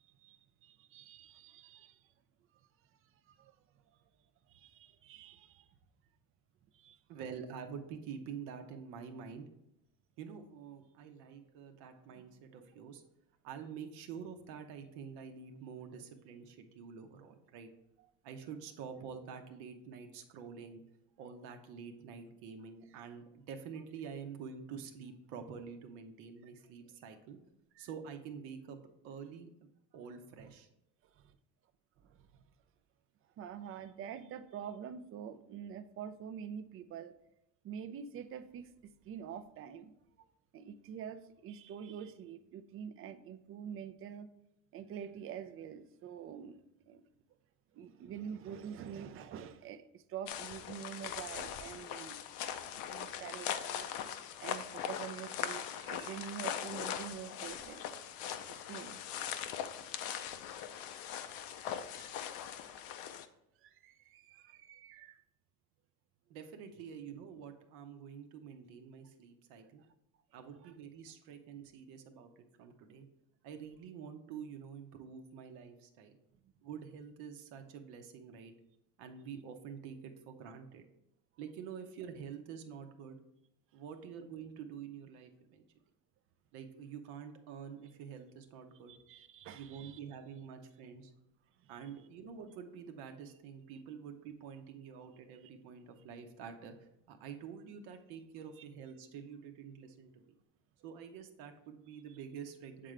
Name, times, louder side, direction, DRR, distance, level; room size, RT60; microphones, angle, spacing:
voice 1, 0.0-2.1 3.3-3.6 4.5-5.7 6.7-7.0 27.8-27.9 31.1-31.3 32.0-32.4 33.4-37.1 37.6-39.9 40.2-40.3 40.5-44.3 44.7-47.0 47.7-52.2 52.6-53.9 54.4-58.0 58.7-59.0 60.5-61.0 62.0-62.7 63.6-65.2 69.6-69.7 70.6-70.7 88.9-90.0 91.6-91.7, right 8 dB, 40° right, 12 dB, 0.4 m, -47 dB
voice 2, 7.1-9.5 10.2-13.0 13.4-17.7 18.2-20.8 21.2-27.4 27.8-28.8 29.0-30.7 66.3-69.8 70.3-72.3 72.6-73.1 73.4-76.2 76.6-78.5 79.0-80.8 81.4-83.2 83.7-85.7 86.5-89.0 89.6-91.1 91.7-100.3 100.8-102.9, right 7 dB, 75° right, 5 dB, 0.9 m, -47 dB
sound 1, 50.3-63.3, left 9 dB, 70° left, 0.6 m, -41 dB
7.6 x 3.8 x 3.2 m, 0.83 s
cardioid pair, 130°, 36 cm